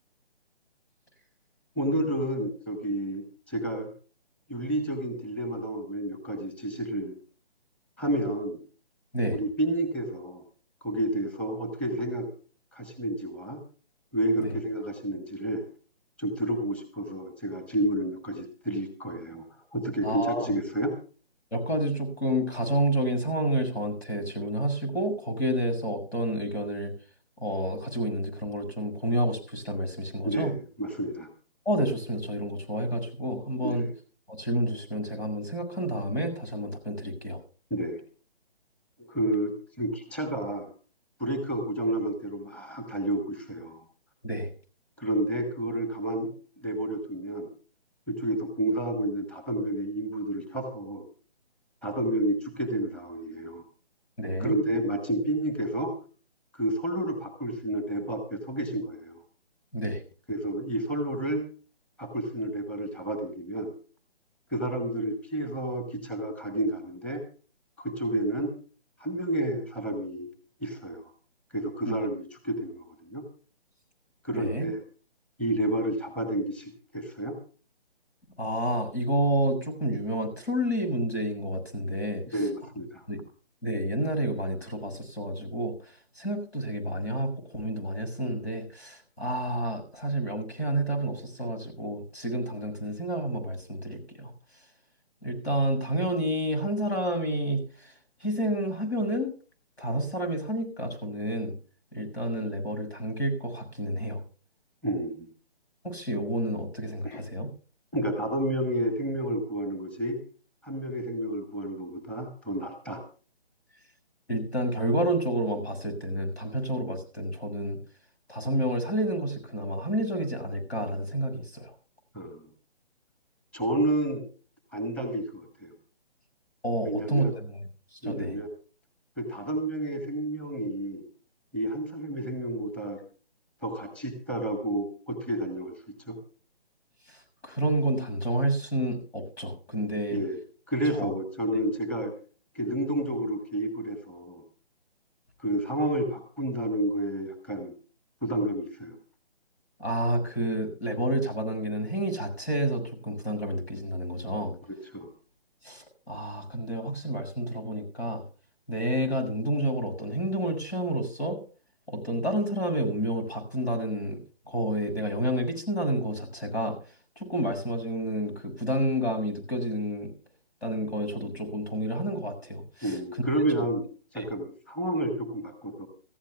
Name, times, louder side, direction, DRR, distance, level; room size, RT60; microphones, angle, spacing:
voice 1, 1.8-3.9 4.5-7.2 8.0-8.6 9.3-10.4 10.8-12.3 12.7-13.6 14.1-15.6 16.2-19.4 19.7-20.9 30.2-30.5 30.8-31.3 33.6-33.9 37.7-38.0 39.0-40.7 41.2-43.8 45.0-46.3 46.6-47.5 48.1-51.1 51.8-53.6 54.4-55.9 56.5-59.2 60.3-61.4 62.0-63.7 64.5-67.2 67.8-68.5 69.0-70.3 70.6-71.1 71.5-73.2 74.2-74.8 75.4-77.4 82.3-83.0 104.8-105.3 107.0-107.2 107.9-110.2 110.6-113.0 122.1-122.5 123.5-124.3 124.7-125.7 126.8-127.3 128.0-128.5 129.2-131.0 131.5-133.0 133.6-136.2 140.1-140.4 140.7-142.1 142.5-144.4 145.4-147.7 148.2-149.0 154.7-155.1 172.8-175.9, right 1 dB, 5° left, 5 dB, 1.4 m, -30 dB
voice 2, 20.0-20.5 21.5-26.9 27.4-30.5 31.7-33.9 34.3-37.4 44.2-44.5 54.2-54.6 59.7-60.0 71.9-72.0 74.3-74.7 78.4-82.2 83.1-83.2 83.6-85.7 86.2-94.3 95.2-97.9 98.2-99.3 99.8-101.5 101.9-104.2 105.8-107.5 114.3-117.8 118.3-121.7 126.6-127.3 127.9-128.4 137.1-137.2 137.4-140.2 141.0-141.1 149.8-154.5 155.6-158.2 158.7-161.4 161.9-164.2 164.5-166.8 167.2-170.1 170.6-173.0 174.1-174.3, right 1 dB, 85° left, 5 dB, 6.9 m, -29 dB
26.5 x 14.5 x 2.4 m, 0.39 s
figure-of-eight pair, 145°, 31 cm